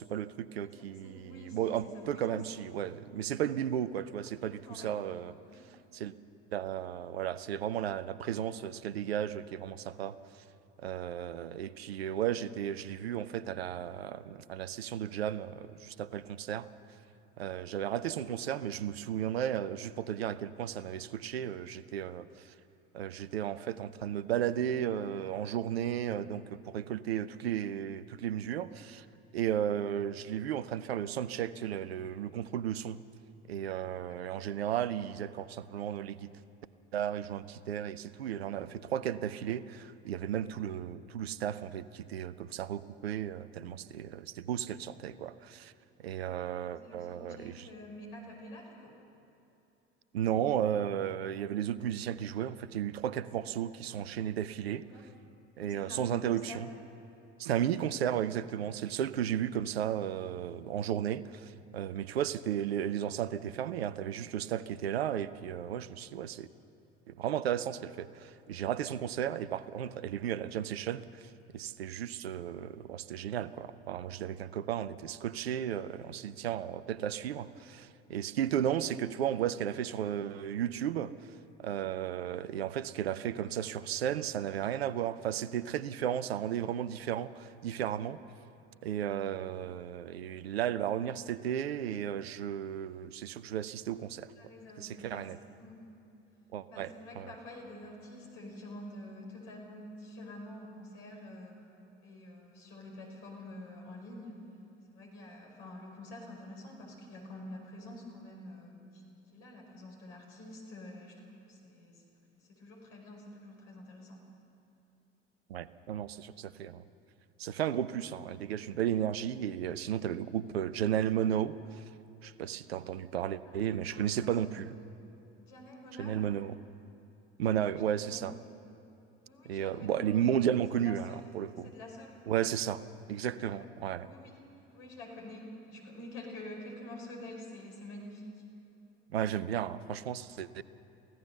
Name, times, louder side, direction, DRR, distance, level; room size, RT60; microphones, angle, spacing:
voice 1, 0.0-5.3 5.9-6.1 6.5-10.2 10.8-16.7 17.4-22.3 22.9-29.0 29.3-33.0 33.5-36.3 36.9-45.7 46.0-47.7 50.1-54.9 55.6-56.7 57.4-66.5 67.1-81.1 81.6-88.2 88.8-94.3 94.8-95.4 96.5-97.3 115.5-116.8 117.4-121.8 122.2-124.7 126.0-126.6 127.4-128.3 129.5-131.7 132.3-132.8 133.1-134.1 139.1-140.6, right 10 dB, 70° right, 16 dB, 0.7 m, -34 dB
voice 2, 1.0-2.4 4.4-5.0 5.4-5.7 33.9-34.2 46.5-49.0 54.7-55.0 55.6-56.6 94.4-95.9 96.7-101.6 102.0-104.4 104.9-112.0 112.4-114.2 123.4-124.5 125.4-126.2 127.4-128.2 129.3-130.3 130.7-131.2 131.6-132.2 133.5-133.6 134.0-134.3 134.7-138.4, left 1 dB, 60° left, 0 dB, 5.1 m, -48 dB
24.0 x 16.5 x 6.8 m, 2.9 s
figure-of-eight pair, 60°, 31 cm